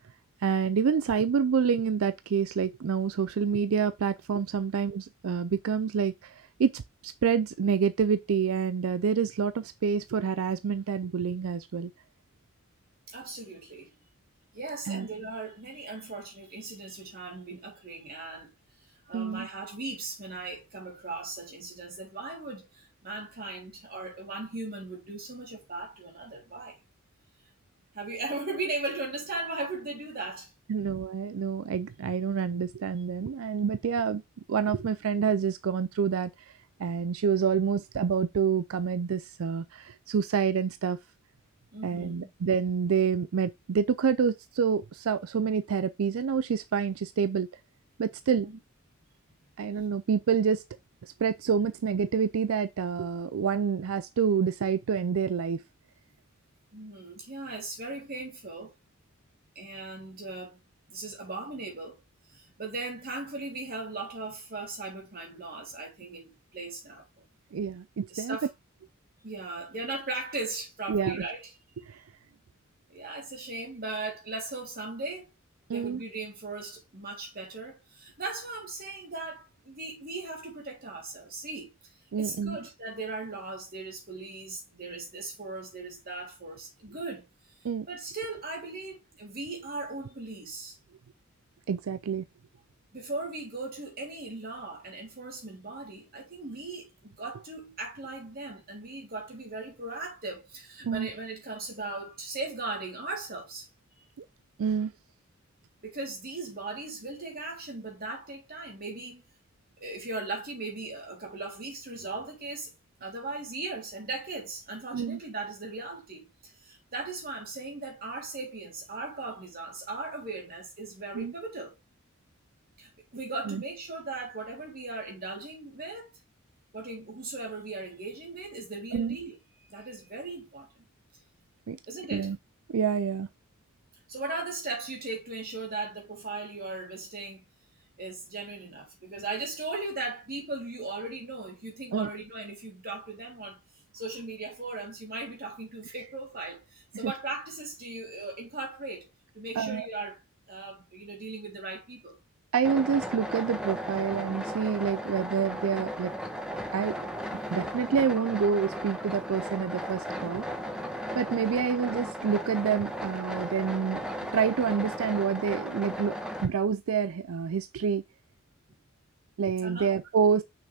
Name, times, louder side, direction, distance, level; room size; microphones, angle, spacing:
voice 1, 0.4-11.9 14.9-15.1 19.1-19.5 30.7-34.2 34.5-36.5 36.8-41.0 41.8-47.5 48.0-48.5 49.6-50.6 51.0-55.6 67.5-68.4 70.9-71.2 71.9-72.0 75.7-76.0 82.1-82.6 87.6-87.9 91.7-92.2 100.8-101.1 104.6-104.9 114.9-115.2 121.1-121.3 123.5-123.6 128.9-129.2 131.7-131.8 132.1-132.4 132.7-133.3 141.9-142.1 147.0-147.1 149.6-149.9 152.5-156.1 156.7-157.0 157.5-160.4 161.2-164.0 164.3-166.2 166.4-168.0 169.4-170.4, right 6 dB, 85° right, 0.4 m, -27 dB
voice 2, 13.1-13.9 14.5-18.5 19.1-26.8 27.9-30.5 41.7-42.1 48.4-48.6 56.7-58.7 59.5-60.6 60.9-62.0 62.3-67.2 68.1-68.5 69.2-71.5 72.9-75.3 75.7-81.7 82.2-87.3 87.9-90.8 92.9-103.7 104.0-104.1 105.8-109.2 109.8-112.7 113.0-121.8 122.8-126.1 126.7-129.4 129.7-130.7 131.9-132.3 134.1-137.5 138.0-143.6 143.9-149.1 149.3-152.2 169.6-169.9, right 3 dB, 45° right, 3.4 m, -38 dB
sound 1, 152.6-166.5, equal, 5° right, 1.1 m, -36 dB
6.2 x 5.8 x 3.4 m
head